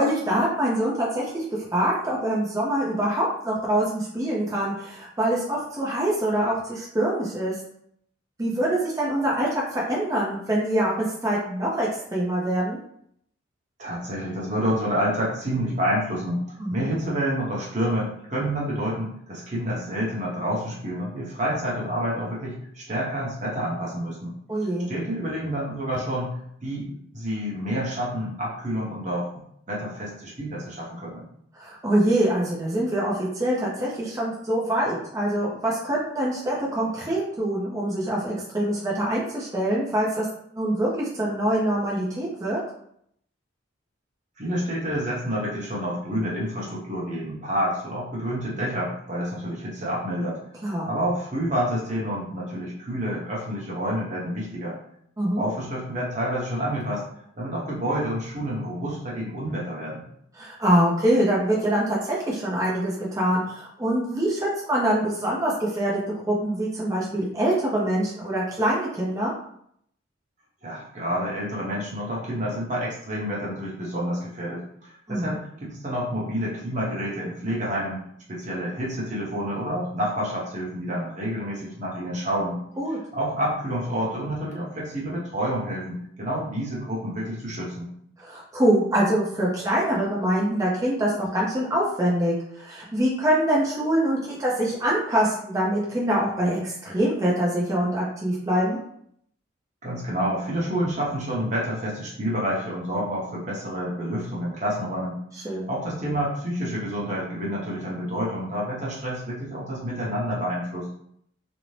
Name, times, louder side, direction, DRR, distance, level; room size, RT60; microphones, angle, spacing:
voice 1, 0.0-1.4 1.7-7.5 8.4-12.8 16.6-16.9 24.5-24.9 31.5-40.3 40.5-42.6 50.6-50.9 55.2-55.4 60.4-69.3 75.1-75.3 82.8-83.0 88.2-98.8 105.4-105.7, right 1 dB, 15° right, -5 dB, 0.5 m, -24 dB
voice 2, 13.8-16.4 16.7-24.3 24.9-26.3 26.6-29.3 29.7-31.2 44.4-50.4 50.8-54.8 55.4-57.1 57.4-60.0 70.6-78.0 78.3-82.6 83.1-87.9 99.8-105.2 105.5-110.9, equal, 35° right, -5 dB, 0.8 m, -28 dB
2.5 x 2.0 x 3.1 m, 0.69 s
head